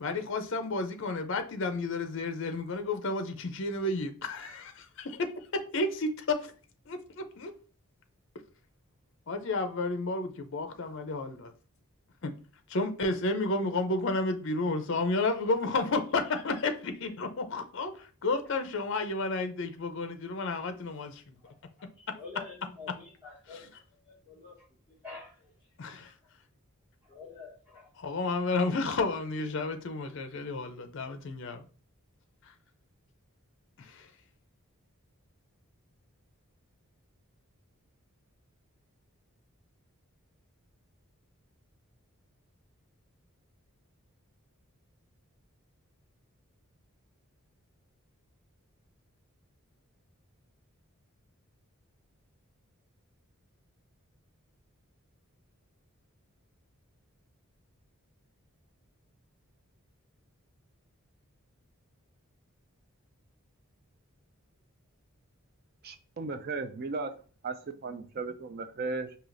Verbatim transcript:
ولی خواستم بازی کنه. بعد دیدم یه داره زرزر میکنه گفتم آجی کیکی اینو بگیر. اکسیت داد. آجی اولین بار بود که باختم ولی حال داد. چون اسم میگم میخوام بکنمت بیرون، سامیانم میگم میخوام بکنمت بیرون. گفتم شما اگه من این دک بکنید بیرون من همتون رو ماتش میکنم. آقا من برم بخوابم دیگه. شبتون بخیر، خیلی حال داد، دمتون گرم. بخیر میلاد، هستی خانم، شبتون بخیر.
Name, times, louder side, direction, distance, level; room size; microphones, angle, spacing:
voice 1, 0.0-6.5 6.9-7.5 9.3-11.5 12.2-12.3 12.7-21.3 23.5-23.7 25.8-26.1 28.0-31.7 33.8-34.1, left 3 dB, 55° left, 0.5 m, -31 dB
voice 2, 22.0-24.5 25.0-25.5 25.8-25.9 27.0-27.9, left 4 dB, 10° right, 1.8 m, -47 dB
voice 3, 65.8-67.1 67.4-67.6 67.8-69.1, right 3 dB, 45° right, 0.4 m, -35 dB
4.8 x 2.8 x 2.5 m
head